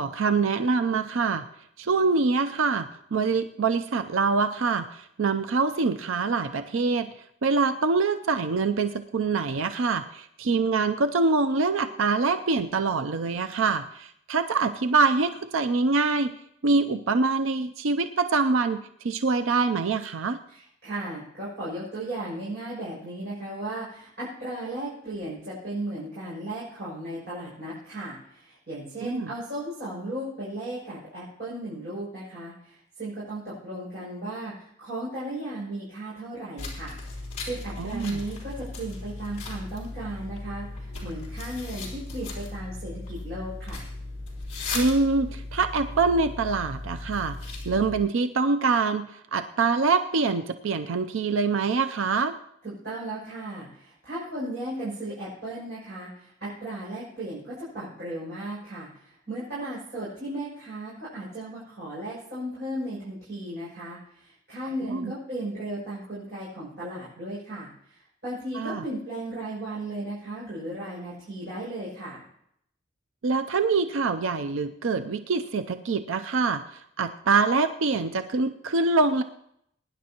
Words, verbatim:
ขอคำแนะนำมาค่ะช่วงนี้อะค่ะบริบริษัทเราอะค่ะนำเข้าสินค้าหลายประเทศเวลาต้องเลือกจ่ายเงินเป็นสกุลไหนอะค่ะทีมงานก็จะงงเรื่องอัตราแลกเปลี่ยนตลอดเลยอะค่ะถ้าจะอธิบายให้เข้าใจง่ายๆมีอุปมาในชีวิตประจำวันที่ช่วยได้ไหมอะคะค่ะก็ขอยกตัวอย่างง่ายๆแบบนี้นะคะว่าอัตราแลกเปลี่ยนจะเป็นเหมือนการแลกของในตลาดนัดค่ะอย่างเช่นอืมเอาส้มสองลูกไปแลกกับแอปเปิลหนึ่งลูกนะคะซึ่งก็ต้องตกลงกันว่าของแต่ละอย่างมีค่าเท่าไหร่ค่ะซึ่งอัอ๋อตรานี้ก็จะเปลี่ยนไปตามความต้องการนะคะเหมือนค่าเงินที่เปลี่ยนไปตามเศรษฐกิจโลกค่ะ อืมถ้าแอปเปิลในตลาดอะค่ะเริ่มเป็นที่ต้องการอัตราแลกเปลี่ยนจะเปลี่ยนทันทีเลยไหมอะคะถูกต้องแล้วค่ะ ถ้าคนแย่งกันซื้อแอปเปิลนะคะอัตราแลกเปลี่ยนก็จะปรับเร็วมากค่ะเหมือนตลาดสดที่แม่ค้าก็อาจจะมาขอแลกส้มเพิ่มในทันทีนะคะค่าเงินอืมก็เปลี่ยนเร็วตามกลไกของตลาดด้วยค่ะบางทีก็ค่ะ เปลี่ยนแปลงรายวันเลยนะคะหรือรายนาทีได้เลยค่ะ แล้วถ้ามีข่าวใหญ่หรือเกิดวิกฤตเศรษฐกิจอะค่ะอัตราแลกเปลี่ยนจะขึ้นขึ้นลง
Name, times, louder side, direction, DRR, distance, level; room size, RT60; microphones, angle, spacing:
voice 1, 0.0-1.5 1.8-7.1 7.4-16.3 16.6-18.8 19.0-20.4 29.0-29.3 37.8-38.2 44.7-47.4 47.7-49.1 49.3-52.4 64.8-65.1 68.5-68.9 73.2-79.2, right 4 dB, 80° right, 9 dB, 0.5 m, -25 dB
voice 2, 20.5-43.8 52.6-72.2, right 1 dB, 55° right, -9 dB, 6.3 m, -36 dB
sound 1, 36.6-48.0, left 2 dB, 35° left, 3.5 m, -37 dB
22.5 x 10.5 x 2.9 m, 0.72 s
head